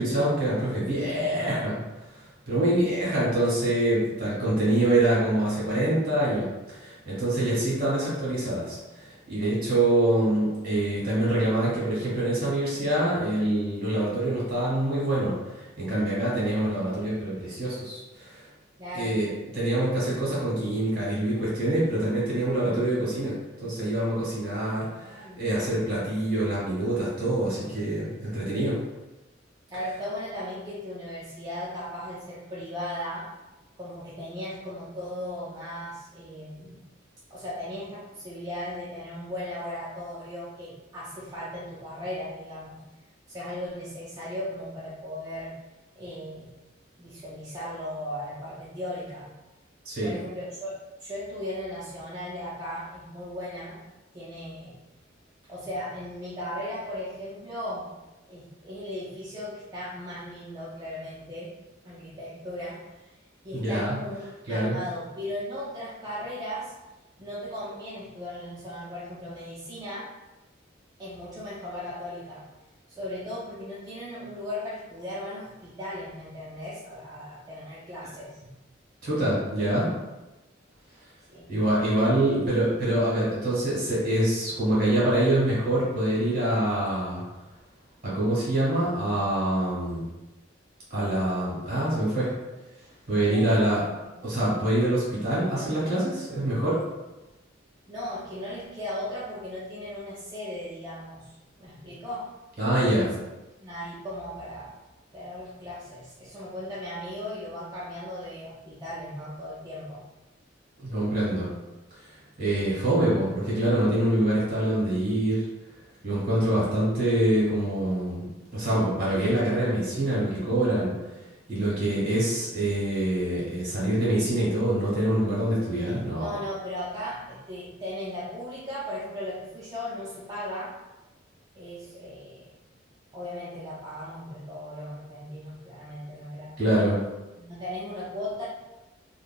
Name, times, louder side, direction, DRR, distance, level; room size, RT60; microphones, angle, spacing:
voice 1, 0.0-1.8 2.5-15.4 15.8-18.4 18.9-28.8 49.8-50.1 63.5-64.0 64.5-64.8 79.0-79.9 81.5-87.2 88.0-90.0 90.9-92.3 93.1-93.8 94.2-96.8 102.6-103.1 110.8-111.5 112.4-115.4 116.0-118.3 118.5-120.9 121.5-126.3 136.6-137.0, right 1 dB, 50° right, -7 dB, 1.5 m, -25 dB
voice 2, 18.8-19.2 24.8-25.5 29.7-33.3 33.8-36.8 37.3-42.8 43.3-45.6 46.0-46.5 47.0-49.3 50.0-50.7 51.0-53.8 54.1-54.8 55.4-57.9 58.3-61.5 61.8-63.0 63.4-66.7 67.2-70.1 71.0-72.4 72.9-78.5 81.3-81.5 93.2-94.3 97.9-102.3 102.9-103.2 103.6-104.8 105.1-110.0 116.8-116.9 126.2-130.8 131.6-132.5 133.1-136.7 137.4-138.4, left 1 dB, 20° right, -8 dB, 0.4 m, -37 dB
3.2 x 2.1 x 2.2 m, 1.1 s
head